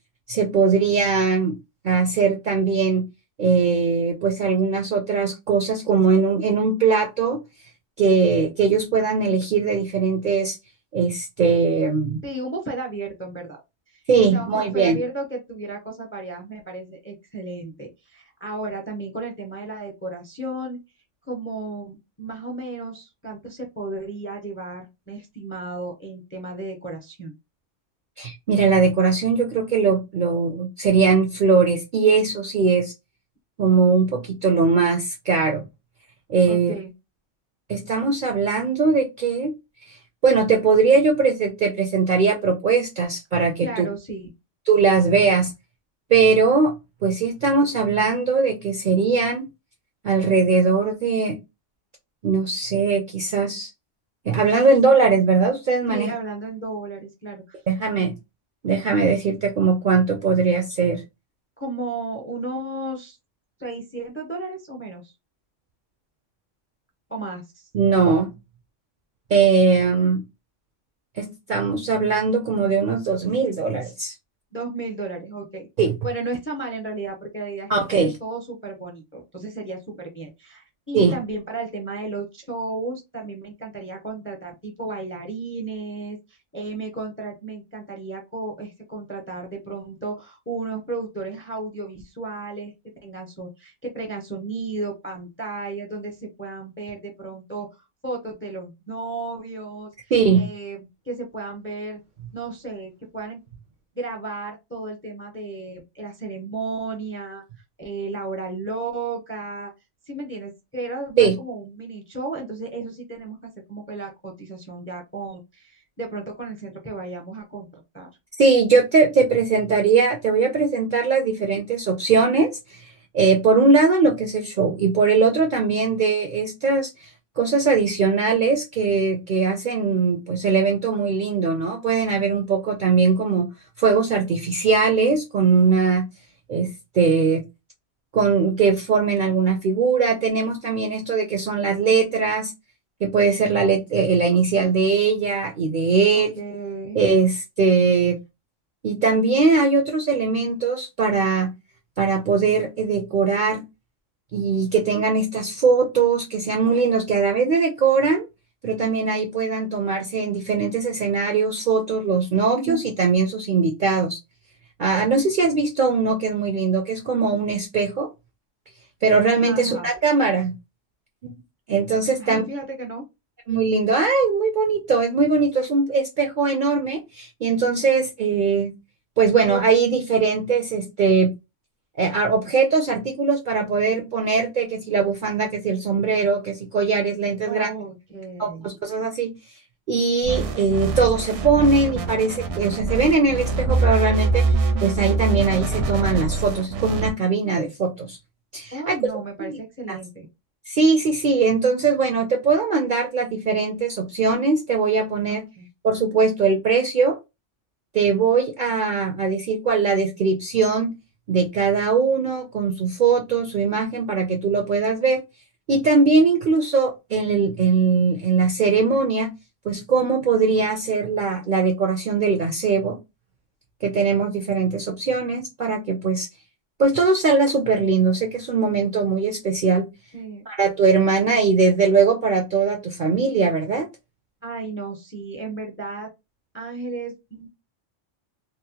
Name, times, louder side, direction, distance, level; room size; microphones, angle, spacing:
voice 1, 0.3-1.6 1.8-3.0 3.4-7.4 8.0-10.6 10.9-12.2 14.1-15.0 28.2-32.9 33.6-35.6 36.3-36.7 37.7-39.5 40.2-43.9 44.7-45.5 46.1-46.7 47.0-49.5 50.0-51.4 52.2-53.7 54.3-56.1 57.7-58.1 58.6-61.0 67.7-68.3 69.3-70.2 71.2-74.1 75.8-75.9 77.7-78.1 80.9-81.1 100.1-100.4 111.2-111.4 118.4-122.5 123.1-126.9 127.4-133.5 133.8-136.1 136.5-136.7 136.9-137.4 138.1-142.5 143.0-146.4 147.0-148.2 148.8-151.5 152.0-153.6 154.3-158.3 158.6-164.2 164.8-168.1 169.0-170.5 171.7-172.4 173.5-178.7 179.2-181.3 182.0-187.7 188.4-189.3 189.9-194.4 194.8-198.2 198.5-199.0 199.4-199.6 199.9-200.0 200.7-205.4 205.8-207.2 207.9-210.9 211.3-215.2 215.7-219.3 219.7-223.0 223.8-226.3 226.8-229.9 230.5-233.9, right 5 dB, 60° right, 0.5 m, -20 dB
voice 2, 12.2-13.6 13.9-20.8 21.3-27.3 36.5-36.9 43.6-44.3 55.9-57.6 61.6-63.2 63.6-65.1 67.1-67.7 74.5-75.7 76.0-92.7 93.0-102.0 102.3-103.4 104.0-107.4 107.8-109.7 110.1-117.7 117.9-118.1 146.1-147.0 169.4-169.9 172.2-173.0 187.5-188.7 198.7-200.3 205.3-205.7 230.1-230.5 234.4-236.1 236.5-237.5, right 3 dB, 20° left, 0.3 m, -33 dB
sound 1, 190.2-197.1, right 3 dB, 80° right, 0.9 m, -24 dB
2.9 x 2.0 x 2.7 m
omnidirectional pair, 1.2 m